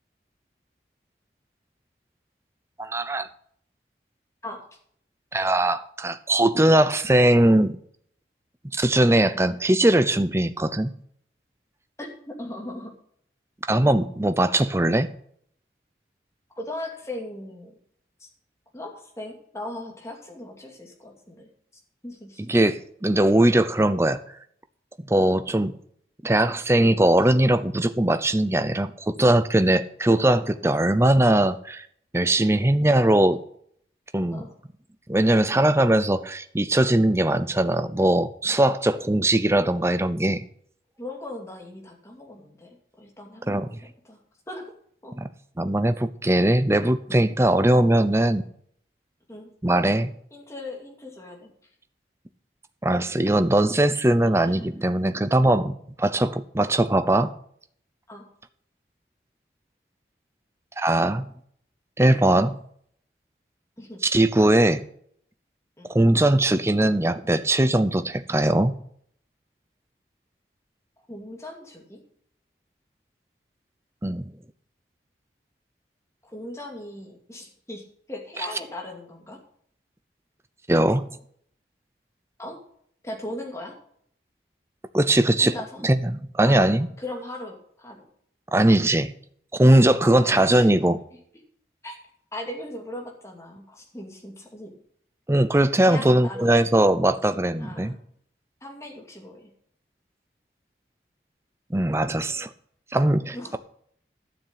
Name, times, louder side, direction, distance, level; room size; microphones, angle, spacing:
voice 1, 2.8-3.3 5.3-7.8 8.7-10.9 13.7-15.1 22.5-24.2 25.1-25.7 26.2-31.8 32.1-33.4 34.1-34.4 35.1-40.4 43.5-43.7 45.2-45.3 45.6-48.4 49.6-50.1 52.8-57.3 60.8-61.3 62.0-62.6 64.0-64.8 65.9-68.7 74.0-74.3 80.7-81.1 84.9-85.5 85.8-86.9 88.5-89.1 89.5-91.0 95.3-97.9 101.7-102.5 102.9-103.6, right 1 dB, 15° right, 0.6 m, -20 dB
voice 2, 12.0-12.9 16.6-17.8 18.2-18.3 18.7-21.5 22.0-22.5 32.3-32.6 34.3-34.5 41.0-43.7 44.0-44.2 44.5-44.7 45.0-45.2 49.3-49.5 50.3-51.5 54.4-54.7 58.1-58.3 63.8-64.0 65.8-65.9 71.1-72.0 76.2-79.4 82.4-82.6 83.0-83.8 85.4-85.8 86.4-88.1 90.1-90.7 91.8-92.0 92.3-94.7 95.9-96.7 97.6-98.0 98.6-99.5 103.3-103.6, left 1 dB, 15° left, 2.5 m, -38 dB
12.0 x 7.1 x 5.7 m
head